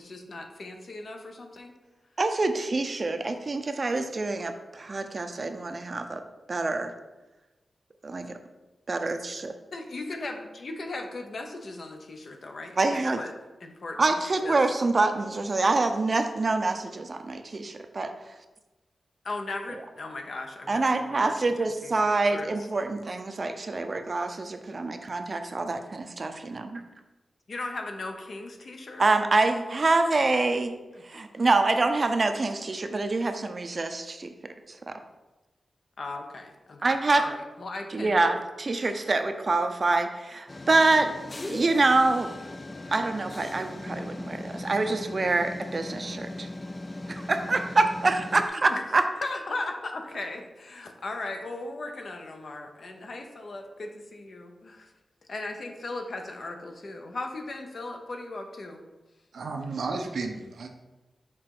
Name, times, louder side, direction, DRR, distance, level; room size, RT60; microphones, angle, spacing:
voice 1, 0.0-1.7 9.7-12.7 13.2-13.3 13.6-14.6 19.2-22.5 27.5-29.1 30.9-31.0 36.0-38.3 38.8-38.9 48.7-54.9 55.3-58.8, left 2 dB, 60° left, 4 dB, 0.8 m, -37 dB
voice 2, 2.2-6.2 6.5-6.9 8.0-8.3 8.9-9.5 12.8-13.2 14.0-18.1 20.7-26.8 29.0-30.7 31.0-34.3 34.7-35.0 36.8-37.2 37.9-41.1 41.5-42.3 42.9-46.5 47.1-49.0, right 3 dB, 40° right, 7 dB, 0.6 m, -26 dB
sound 1, 40.5-48.5, left 2 dB, 30° left, 0.4 m, -38 dB
voice 3, 59.3-60.7, right 3 dB, 85° right, 4 dB, 0.7 m, -33 dB
6.0 x 3.8 x 4.7 m, 1.1 s
wide cardioid pair, 100°, 0 cm